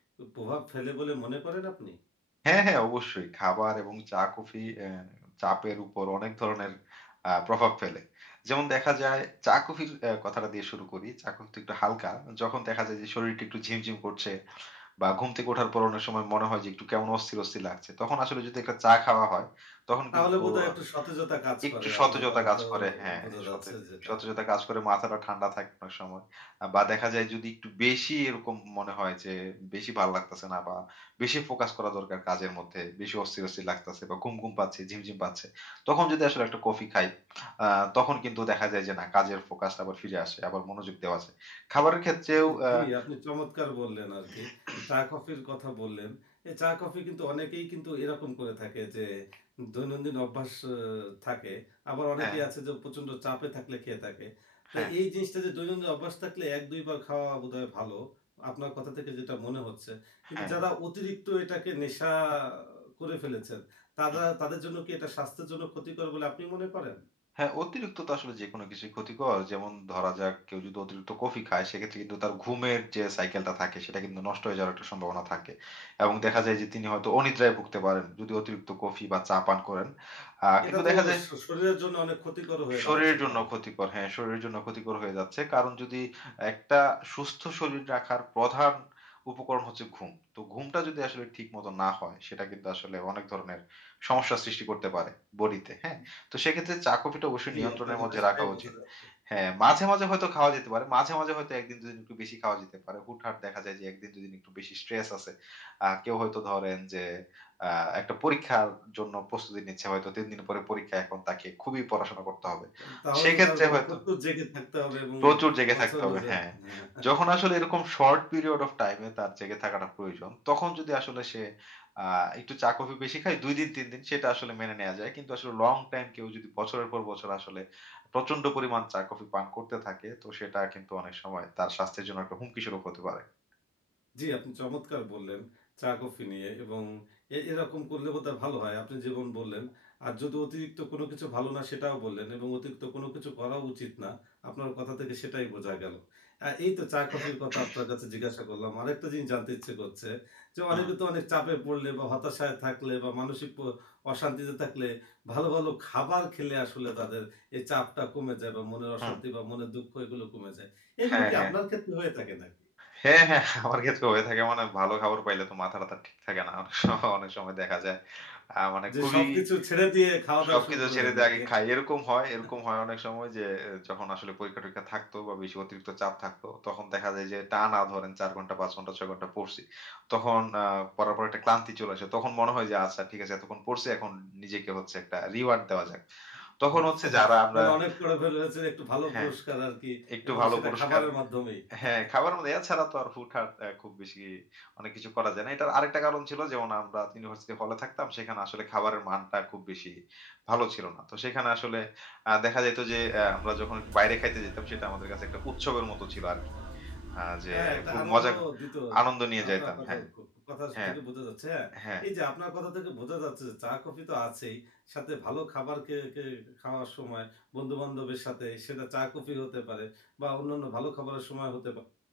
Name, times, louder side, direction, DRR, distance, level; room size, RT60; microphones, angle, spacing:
voice 1, 0.2-1.9 20.1-22.2 22.6-24.2 42.4-44.5 44.9-46.2 46.4-49.2 49.6-54.3 54.7-58.1 58.4-60.0 60.3-67.0 80.6-83.4 97.5-98.5 112.8-113.8 114.1-115.4 115.7-117.0 134.1-135.4 135.8-137.0 137.3-139.7 140.0-144.1 144.4-157.2 157.5-160.7 161.0-162.5 168.9-171.4 187.1-187.2 187.5-190.0 190.2-191.6 207.5-209.0 209.4-210.0 210.5-211.7 212.0-214.6 214.9-217.2 217.5-219.9 220.2-221.8, left 3 dB, 80° left, 1 dB, 0.8 m, -33 dB
voice 2, 2.4-5.0 5.4-20.1 20.4-20.7 21.8-23.5 24.0-42.9 44.3-44.9 52.2-52.4 54.7-54.9 60.2-60.5 67.4-81.2 82.7-98.5 98.9-113.8 115.2-133.2 147.1-147.8 150.7-150.9 159.0-159.2 161.1-161.5 162.8-165.9 166.3-169.4 170.5-187.7 189.1-189.3 190.1-191.0 191.7-193.7 194.0-206.4 206.8-208.4 208.9-210.0 210.7-210.9 211.7-212.0, equal, ahead, 2 dB, 0.3 m, -30 dB
sound 1, 202.9-208.0, right 1 dB, 70° right, 0.7 m, -41 dB
2.8 x 2.7 x 2.4 m, 0.29 s
head